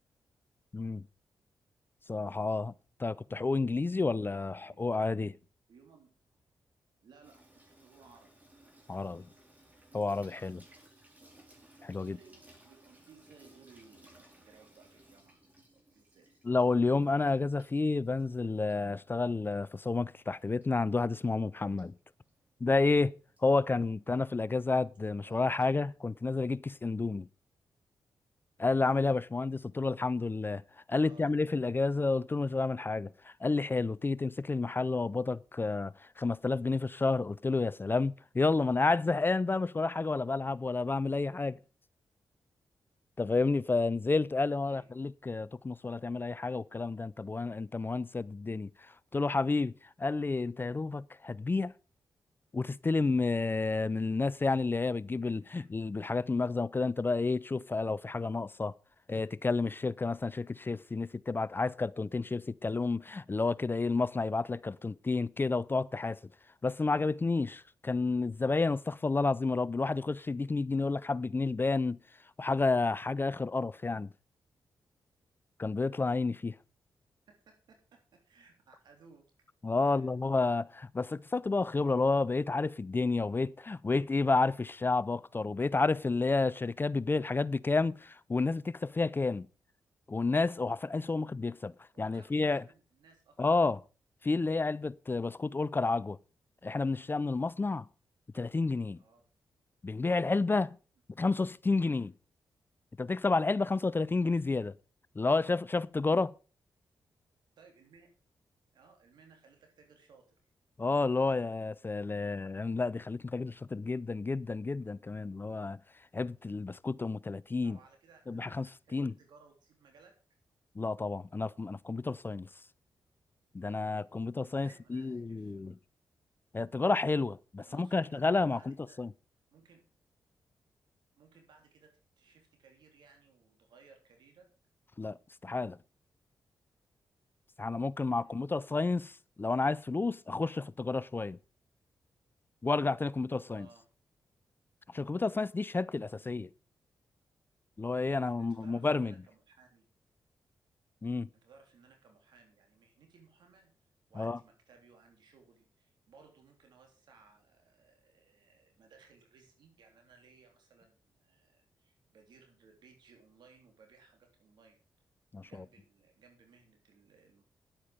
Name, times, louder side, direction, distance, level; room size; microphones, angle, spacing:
voice 1, 0.7-1.0 2.1-2.7 3.0-5.3 8.9-9.3 9.9-10.6 11.8-12.2 16.4-21.9 22.6-23.1 23.4-27.3 28.6-30.6 30.9-41.6 43.2-49.7 50.0-51.7 52.5-58.7 59.1-66.2 66.6-72.0 72.4-74.1 75.6-76.5 79.6-89.5 90.1-92.6 93.4-93.8 94.2-96.2 96.6-97.9 98.3-99.0 99.8-100.8 101.2-102.1 103.0-104.7 105.2-106.3 110.8-115.8 116.1-117.8 118.3-119.1 120.8-122.5 123.5-125.8 126.5-129.1 135.0-135.2 135.4-135.8 137.6-141.4 142.6-143.7 144.9-146.5 147.8-149.1 151.0-151.3 154.2-154.4 165.3-165.5, left 3 dB, 30° left, 0.4 m, -30 dB
voice 2, 4.1-5.1 5.7-6.4 7.0-8.3 11.9-15.4 15.7-16.4 21.8-21.9 25.2-25.5 31.0-31.3 44.6-44.9 55.5-55.7 77.3-79.2 79.8-80.1 91.9-93.4 99.0-99.3 101.8-102.1 107.6-108.1 108.7-110.4 117.6-120.1 124.6-125.6 127.7-129.1 129.5-129.8 131.2-131.9 132.2-134.5 138.1-138.3 143.5-143.9 146.1-146.4 148.2-149.9 151.3-153.7 154.1-164.8 165.4-167.4, right 5 dB, 80° right, 3.3 m, -61 dB
Water tap faucet / Sink (filling or washing), 7.2-24.7, right 1 dB, 20° right, 3.8 m, -62 dB
10.5 x 8.8 x 5.0 m
cardioid pair, 55°, 8 cm